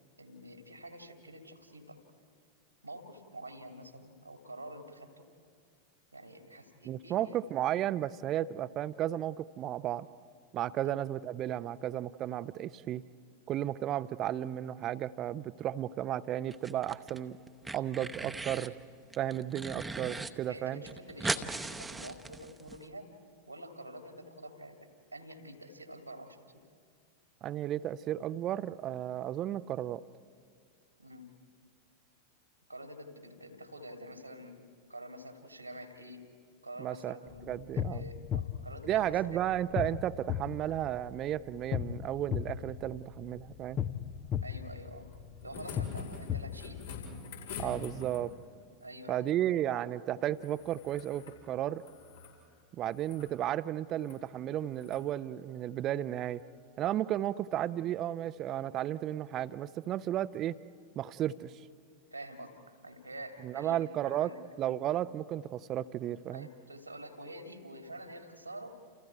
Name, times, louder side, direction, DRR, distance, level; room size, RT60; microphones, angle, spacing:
voice 1, 0.2-2.0 2.8-5.3 6.1-7.2 10.8-10.9 20.5-23.1 23.5-24.8 25.1-26.6 31.0-31.3 32.7-34.6 34.9-36.3 36.6-37.6 37.9-39.4 44.4-45.1 45.4-46.8 48.8-49.5 62.1-64.4 66.3-68.8, right 1 dB, 85° right, 5 dB, 2.4 m, -47 dB
voice 2, 6.8-10.1 10.5-13.0 13.5-17.4 17.7-18.7 19.2-20.8 27.4-30.0 36.8-37.2 37.5-38.1 38.9-43.8 47.6-48.3 49.1-51.8 52.7-56.4 56.8-60.6 61.0-61.5 63.4-64.3 64.6-66.5, right 12 dB, 35° right, 16 dB, 0.6 m, -33 dB
sound 1, 16.5-17.2 17.5-18.7 19.1-20.3 20.6-20.7 20.9-22.8, right 3 dB, 10° right, 0.9 m, -38 dB
sound 2, 37.3-47.2, left 9 dB, 30° left, 0.7 m, -37 dB
sound 3, 45.1-48.4 50.4-51.4 51.7-52.4 52.9-53.3 54.0-54.2 54.8-55.0 56.4-56.5, left 5 dB, 65° left, 5.4 m, -46 dB
29.5 x 29.0 x 4.6 m, 2.1 s
figure-of-eight pair, 90°, 0 cm